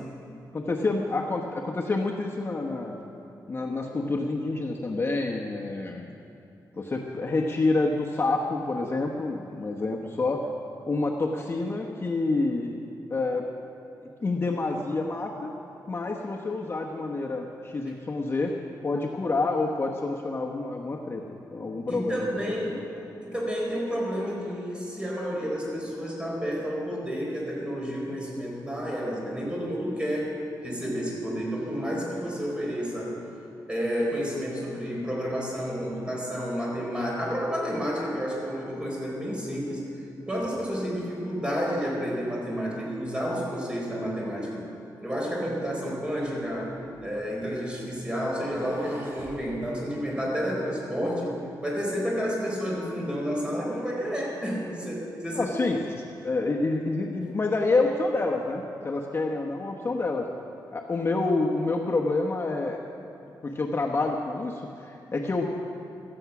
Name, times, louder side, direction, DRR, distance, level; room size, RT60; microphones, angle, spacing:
voice 1, 0.5-3.0 3.5-6.1 6.8-10.4 10.9-12.8 13.1-13.5 14.2-15.5 15.9-18.6 18.8-21.2 21.5-22.2 22.7-22.8 55.3-55.8 56.2-60.3 60.7-62.8 63.4-65.5, left 3 dB, 35° left, 0 dB, 1.0 m, -28 dB
voice 2, 21.9-22.9 23.2-30.3 30.6-33.2 33.7-44.6 45.0-55.6, equal, 15° right, -3 dB, 4.7 m, -30 dB
sound 1, 46.4-47.7 48.4-49.4, right 1 dB, 30° right, 3.5 m, -44 dB
16.5 x 14.0 x 6.0 m, 2.9 s
wide cardioid pair, 125°, 7 cm